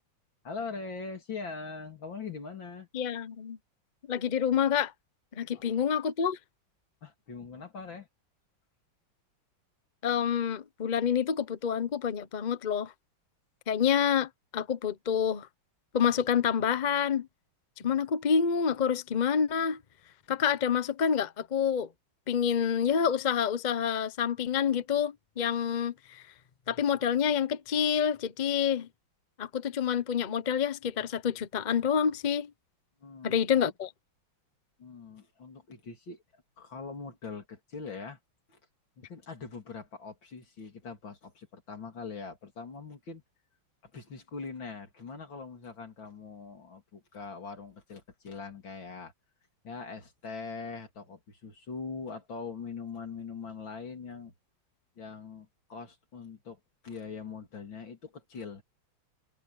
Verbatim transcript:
Halo Re, siang. Kamu lagi di mana? Iya, lagi di rumah, Kak. Lagi bingung aku tuh. Ah, bingung kenapa, Re? Em, Bulan ini tuh kebutuhanku banyak banget loh. Kayaknya aku butuh pemasukan tambahan. Cuman aku bingung, aku harus gimana. Kakak ada masukan nggak? Aku pingin ya usaha-usaha sampingan gitu, yang tapi modalnya yang kecil. Jadi aku tuh cuman punya modal ya sekitar satu jutaan doang sih. Ada Hmm, ide nggak, Kak? hmm, untuk ide sih, kalau modal kecil ya, mungkin ada beberapa opsi sih. Kita bahas opsi pertama kali ya. Pertama mungkin bisnis kuliner. Gimana kalau misalkan kamu buka warung kecil-kecilan kayak ya es teh atau kopi susu atau minuman-minuman lain yang yang cost untuk biaya modalnya itu kecil.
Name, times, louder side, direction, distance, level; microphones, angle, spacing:
voice 1, 0.4-2.9 5.5-5.8 7.0-8.1 33.0-33.4 34.8-38.2 38.5-38.6 39.0-43.2 43.9-49.1 49.6-54.3 55.0-58.6, left 5 dB, 70° left, 3.9 m, -42 dB
voice 2, 2.9-3.6 4.1-4.9 5.4-6.4 10.0-12.9 13.7-15.5 15.9-17.3 17.8-19.8 20.3-21.9 22.3-26.2 26.7-28.9 29.4-32.5 33.2-33.9, left 7 dB, 50° left, 0.5 m, -28 dB
omnidirectional pair, 2.2 m